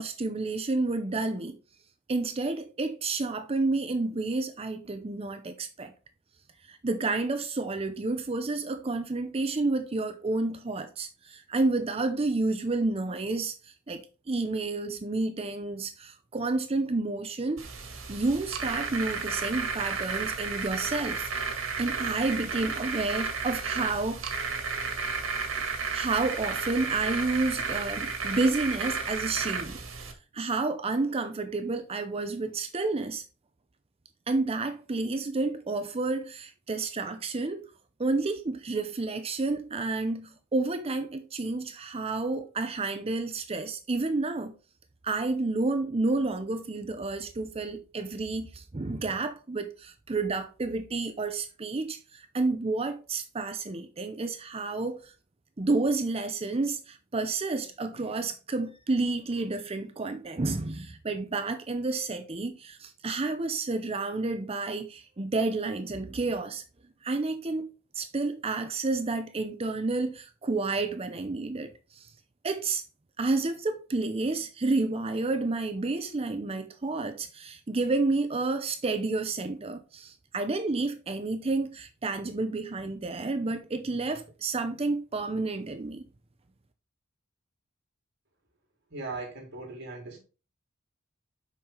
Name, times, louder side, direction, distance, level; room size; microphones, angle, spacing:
voice 1, 0.0-1.6 2.1-5.9 6.7-17.6 18.1-21.3 21.8-24.2 25.9-33.2 34.3-37.7 38.0-44.5 45.0-55.1 55.6-66.6 67.0-72.1 72.4-72.8 73.2-86.0, right 3 dB, 30° right, 0.6 m, -30 dB
sound 1, 17.6-30.1, right 5 dB, 90° right, 1.9 m, -33 dB
voice 2, 88.9-90.2, right 3 dB, 55° right, 3.7 m, -38 dB
7.3 x 5.7 x 3.8 m
head